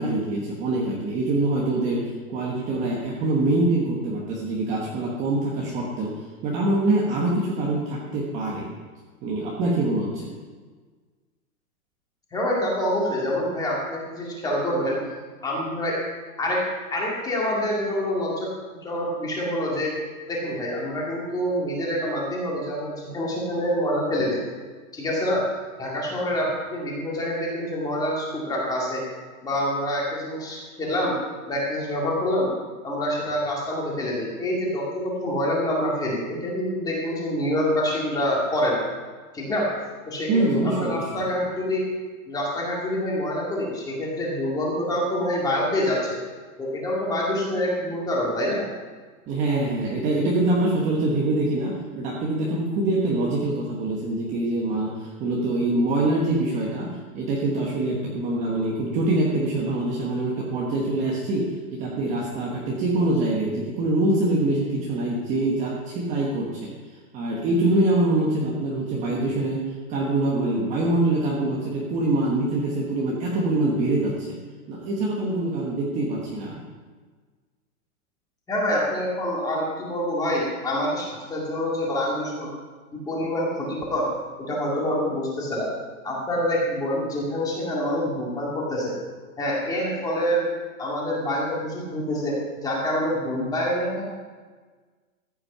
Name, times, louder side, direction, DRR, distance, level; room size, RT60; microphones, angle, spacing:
voice 1, 0.0-6.1 6.4-8.7 9.2-10.3 40.3-41.1 49.3-56.9 57.1-61.4 61.7-66.7 67.1-74.1 74.7-76.6, right 2 dB, 15° right, -4 dB, 1.2 m, -24 dB
voice 2, 12.3-15.0 15.4-16.0 16.4-16.6 16.9-18.5 18.8-20.0 20.3-24.4 24.9-25.5 25.8-29.0 29.4-31.2 31.5-32.5 32.8-38.9 39.3-39.7 40.1-41.9 42.3-46.2 46.6-48.7 78.5-82.5 82.9-84.1 84.4-85.7 86.0-89.0 89.4-90.5 90.8-94.1, left 1 dB, 10° left, -3 dB, 2.1 m, -26 dB
14.5 x 8.6 x 5.5 m, 1.4 s
hypercardioid pair, 165°, 44 cm